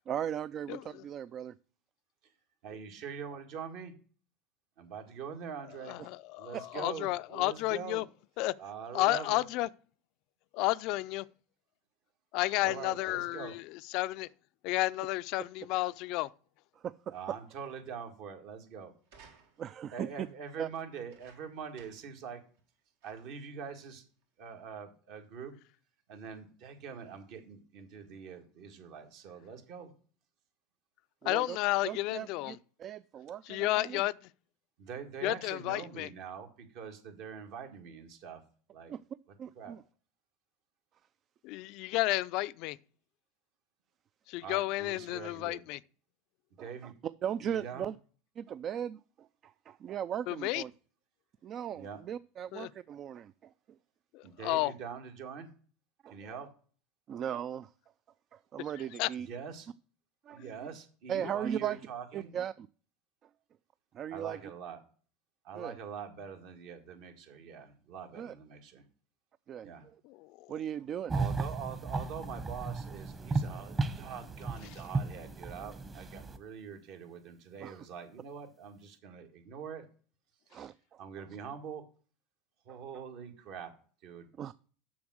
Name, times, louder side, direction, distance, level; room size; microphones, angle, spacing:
voice 1, 0.1-1.5 6.5-6.6 16.8-17.4 19.6-20.3 20.6-20.7 31.2-31.6 31.8-34.1 38.9-39.0 39.4-39.8 46.6-46.9 47.2-48.0 48.4-50.7 51.4-53.5 56.0-56.4 57.1-57.7 58.3-59.3 60.2-60.7 61.1-61.8 62.1-62.7 63.2-63.3 63.9-64.4 65.5-65.8 68.2-68.3 69.5-69.7 70.5-71.2 77.6-77.9 80.5-81.0 82.7-82.8 84.4-84.5, right 9 dB, 40° right, 0.3 m, -38 dB
voice 2, 0.7-1.0 5.9-6.0 6.3-8.0 8.4-8.5 8.9-9.7 10.5-11.3 12.3-13.6 13.9-14.3 14.6-16.3 31.2-32.6 33.5-34.1 35.2-36.1 41.4-42.8 44.3-45.8 50.3-50.6 52.5-52.7 54.1-54.7 59.0-59.1 70.0-70.5, left 18 dB, 60° left, 0.4 m, -31 dB
voice 3, 2.6-3.9 4.8-5.9 6.4-8.0 8.6-9.4 12.6-13.6 17.1-18.9 19.9-22.4 23.0-24.0 24.4-25.6 26.1-29.9 34.8-38.4 38.7-38.9 39.6-39.8 44.4-45.6 46.6-46.9 47.4-47.9 51.8-52.0 54.2-55.5 56.1-56.5 59.2-59.7 60.3-62.3 64.1-64.8 65.4-68.8 69.6-69.9 71.1-79.9 81.0-81.8 82.7-83.7 84.0-84.3, right 7 dB, 60° right, 1.9 m, -44 dB
sound 1, 19.0-19.8 20.9-22.2 22.5-22.6 23.0-23.5 24.2-24.3, right 5 dB, 80° right, 2.9 m, -60 dB
sound 2, 71.1-76.4, right 3 dB, 25° right, 1.1 m, -35 dB
7.1 x 6.2 x 6.2 m
supercardioid pair, 105°, 0 cm